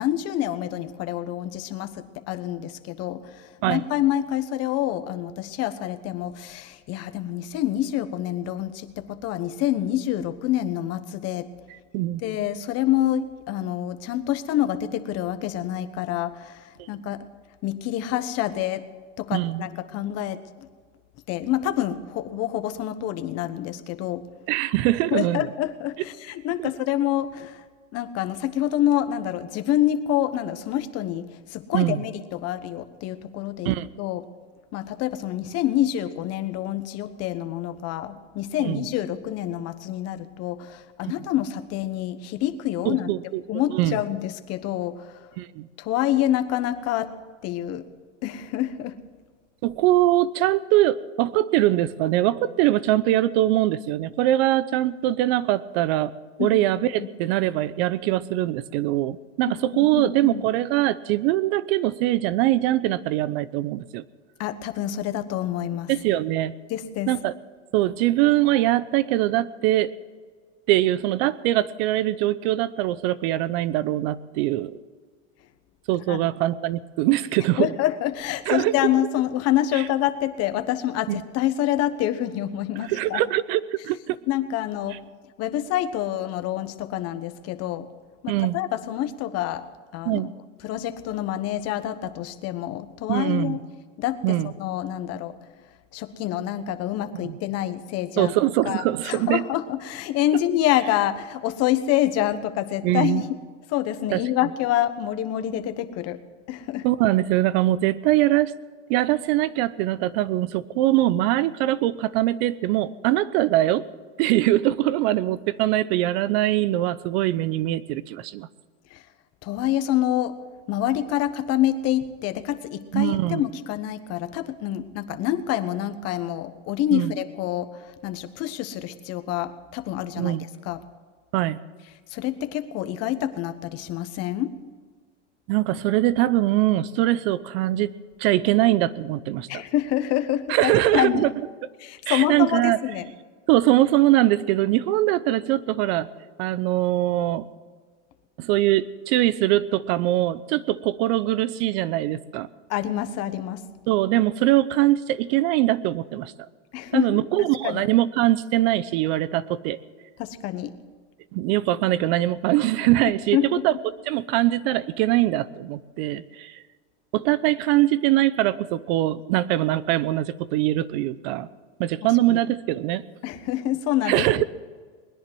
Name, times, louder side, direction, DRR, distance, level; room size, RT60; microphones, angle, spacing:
voice 1, 0.0-11.5 12.2-17.2 17.6-18.8 19.2-20.4 21.3-24.2 25.1-27.6 27.9-34.2 34.7-43.1 43.5-45.2 45.8-47.1 47.4-47.8 48.2-48.9 56.4-56.6 57.0-57.1 59.5-60.4 64.4-65.9 66.7-67.1 76.1-76.2 77.6-83.2 84.3-85.0 85.4-87.9 88.2-90.2 90.6-93.6 94.0-95.3 95.9-98.3 98.6-103.3 103.7-106.2 106.5-106.8 118.9-119.0 119.4-120.3 120.7-130.8 132.1-134.6 139.5-141.3 141.8-143.1 152.7-153.6 156.7-157.8 160.2-160.7 163.3-163.6 172.3-172.4 173.2-174.4, left 12 dB, 45° left, 11 dB, 1.2 m, -27 dB
voice 2, 19.3-19.7 24.5-25.5 26.6-26.7 31.7-32.0 33.6-33.9 38.6-38.9 42.8-43.4 43.7-44.0 45.4-45.7 49.6-56.1 56.4-64.0 65.9-66.5 67.1-67.3 67.7-69.9 70.7-74.8 75.9-77.7 78.5-78.7 79.7-79.8 81.1-81.2 82.9-84.2 88.3-88.6 90.0-90.3 93.1-93.6 94.2-94.5 97.1-97.4 98.2-99.4 102.8-103.2 104.1-104.2 106.8-108.5 108.9-113.9 114.2-118.5 122.9-123.4 126.9-127.1 130.2-130.5 131.3-131.6 135.5-137.9 138.2-139.6 140.5-141.3 142.1-142.8 143.5-146.1 146.4-147.5 148.4-152.5 153.9-156.3 156.9-159.8 161.3-163.7 164.1-166.6 167.1-171.5 171.8-173.0 174.1-174.4, right 15 dB, 55° right, 18 dB, 0.8 m, -22 dB
20.5 x 10.5 x 6.2 m, 1.5 s
supercardioid pair, 125°, 37 cm